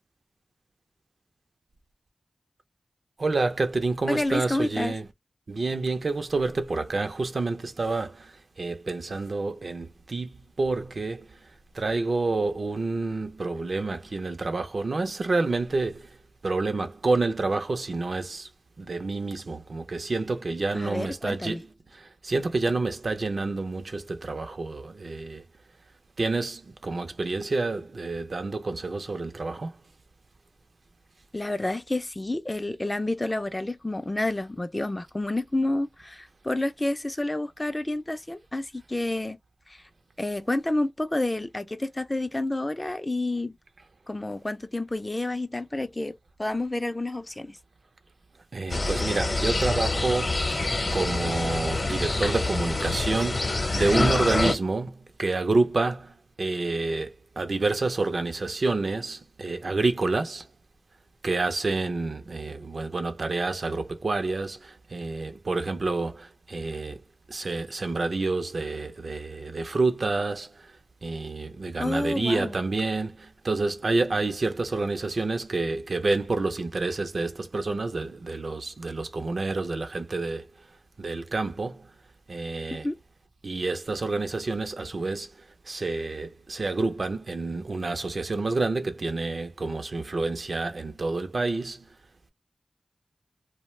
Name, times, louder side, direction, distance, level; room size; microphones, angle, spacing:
voice 1, 3.2-5.1 5.5-16.2 16.4-18.5 18.8-21.6 21.9-25.4 26.2-29.8 48.5-60.5 61.2-67.0 67.3-80.7 81.0-81.9 82.3-82.9 83.4-91.9, right 3 dB, 60° right, 0.5 m, -28 dB
voice 2, 4.1-4.9 20.7-21.6 31.3-39.4 39.7-39.8 40.2-43.6 44.1-47.6 71.8-72.5 82.8-83.0, left 2 dB, 25° left, 0.4 m, -29 dB
sound 1, 48.7-54.5, left 2 dB, 45° left, 0.7 m, -26 dB
2.3 x 2.1 x 3.1 m
cardioid pair, 55°, 0 cm